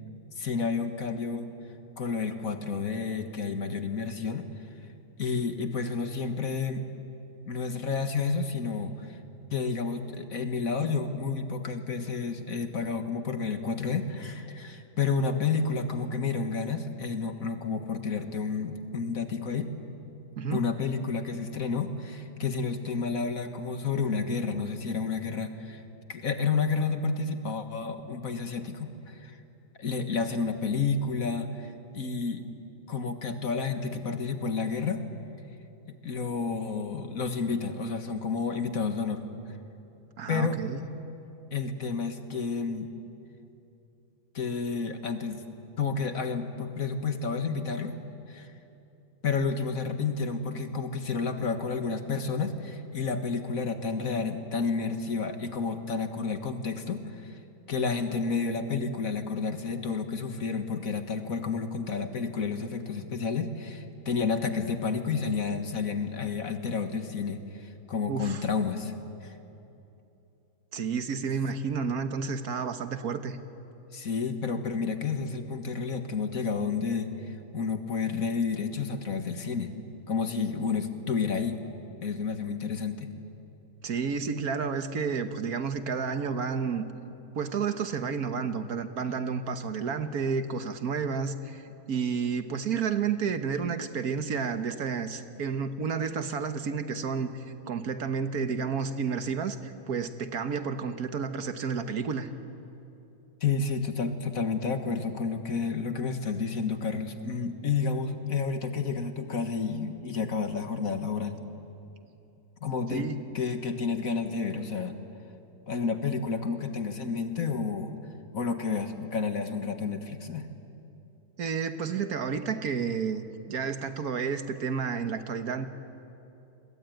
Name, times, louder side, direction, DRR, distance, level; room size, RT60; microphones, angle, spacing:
voice 1, 0.4-1.5 2.0-4.4 5.2-6.8 7.5-9.2 9.5-19.7 20.5-25.8 26.1-29.4 29.8-32.4 32.9-35.0 35.9-39.6 40.3-40.6 41.5-42.9 44.3-45.4 45.8-48.0 48.3-48.5 49.2-57.4 57.7-68.9 69.2-69.3 73.9-77.1 77.5-79.7 80.1-81.6 82.0-83.2 103.4-111.4 112.6-113.1 113.3-114.9 115.7-117.9 118.3-120.5, left 5 dB, 60° left, 7 dB, 2.0 m, -30 dB
voice 2, 40.2-40.9 68.1-68.4 70.7-73.4 83.8-86.9 87.4-97.3 97.7-102.3 112.9-113.2 121.4-125.7, right 6 dB, 70° right, 9 dB, 1.7 m, -31 dB
29.0 x 22.0 x 9.3 m, 3.0 s
omnidirectional pair, 1.7 m